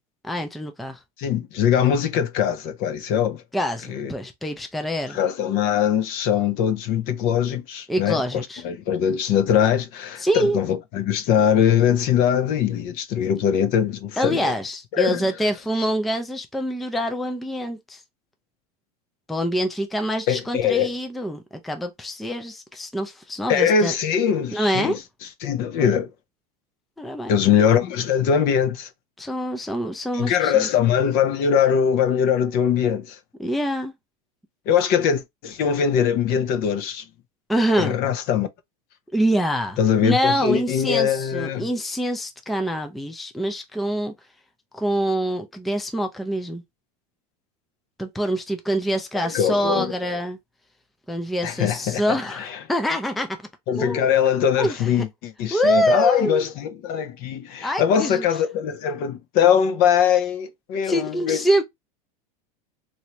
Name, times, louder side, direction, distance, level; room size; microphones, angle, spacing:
voice 1, 0.2-1.0 3.5-5.2 7.9-8.6 10.2-10.6 14.2-18.0 19.3-23.9 24.5-25.0 27.0-27.4 29.2-30.7 33.4-33.9 37.5-38.0 39.1-44.1 44.7-46.6 48.0-50.4 51.1-53.4 53.7-54.1 54.6-54.7 55.5-56.5 57.6-58.2 60.8-61.6, equal, ahead, 0.4 m, -25 dB
voice 2, 1.2-3.4 3.9-4.1 5.1-14.5 14.9-15.3 20.3-21.0 23.5-25.0 25.4-26.1 27.3-28.9 30.1-33.2 34.7-37.0 37.8-38.5 39.8-41.7 49.1-49.9 51.4-52.0 52.4-52.5 53.7-61.4, left 8 dB, 50° left, 0.7 m, -22 dB
3.2 x 2.7 x 2.9 m
supercardioid pair, 125°, 20 cm